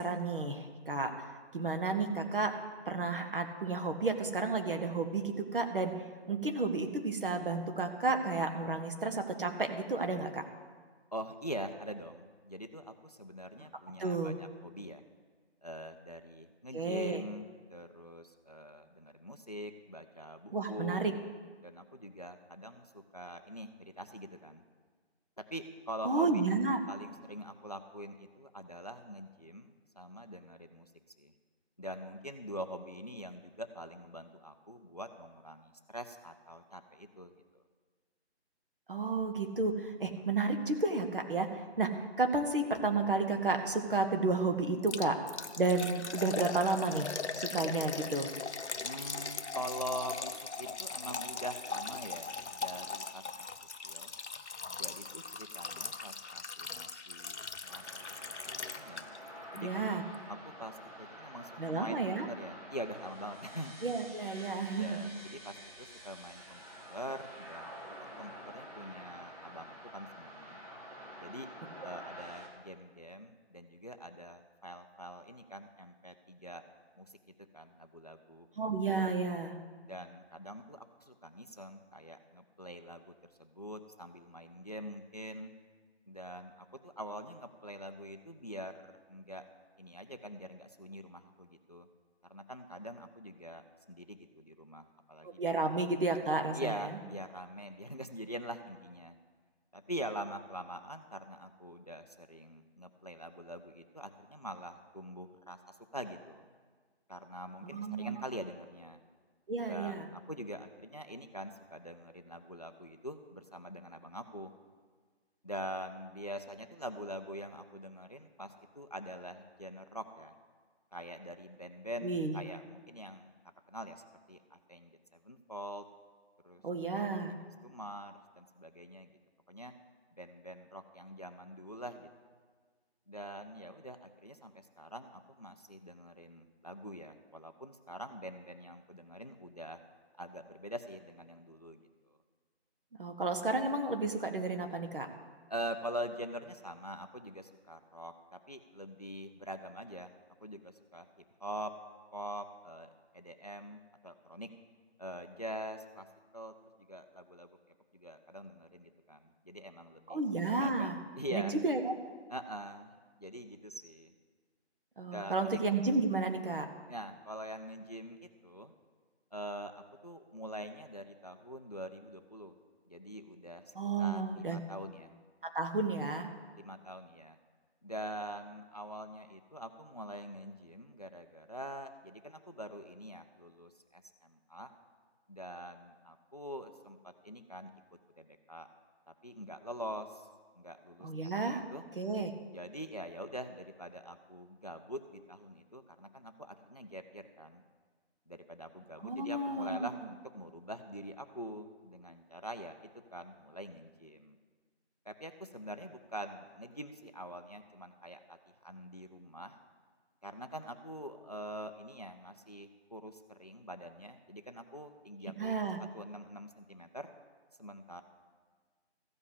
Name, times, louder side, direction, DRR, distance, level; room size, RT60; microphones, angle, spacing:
voice 1, 0.0-10.5 14.0-14.3 16.7-17.3 20.5-21.1 26.0-26.8 38.9-45.3 45.6-48.3 59.5-60.0 61.6-62.3 63.8-65.1 78.6-79.6 95.2-97.0 107.6-108.2 109.5-110.1 122.0-122.4 126.6-127.4 143.0-145.1 160.1-161.0 161.3-161.9 165.0-166.7 173.7-174.6 175.4-176.3 191.0-191.6 192.0-192.3 199.0-199.9 215.4-215.8, right 3 dB, 50° right, 5 dB, 1.1 m, -32 dB
voice 2, 11.1-15.0 15.6-21.0 21.6-24.6 25.4-26.4 26.9-30.9 31.2-31.3 31.8-37.6 40.2-40.3 48.8-53.5 53.8-54.1 54.7-59.1 59.5-59.9 60.3-63.8 64.7-66.6 66.9-67.7 68.0-70.6 71.2-71.5 71.8-76.6 77.0-78.5 79.8-85.5 86.1-89.5 89.8-91.9 92.3-95.4 96.5-99.2 99.7-106.4 107.1-109.0 109.7-114.5 115.4-120.3 120.9-123.3 123.7-124.0 124.3-125.9 126.4-126.6 127.6-129.1 129.5-129.7 130.1-132.1 133.1-139.8 140.2-141.8 142.1-142.2 145.5-150.1 150.4-151.1 151.4-151.7 152.1-154.5 155.0-156.1 156.3-157.6 157.9-160.2 160.6-161.6 162.3-164.1 165.1-165.4 166.9-168.7 169.3-169.7 170.0-172.5 172.9-175.1 176.5-177.4 177.8-184.7 185.3-187.7 188.2-188.7 189.1-190.3 190.6-191.1 191.4-191.8 192.5-197.6 198.3-204.4 205.1-209.6 210.2-217.1 217.6-218.0, equal, 40° left, 8 dB, 0.4 m, -44 dB
Liquid, 44.9-59.3 59.6-59.7 60.1-60.2, left 4 dB, 85° left, 0.8 m, -40 dB
sound 1, 57.7-72.5, equal, 35° right, 1.9 m, -49 dB
14.0 x 5.2 x 8.1 m, 1.5 s
figure-of-eight pair, 165°, 33 cm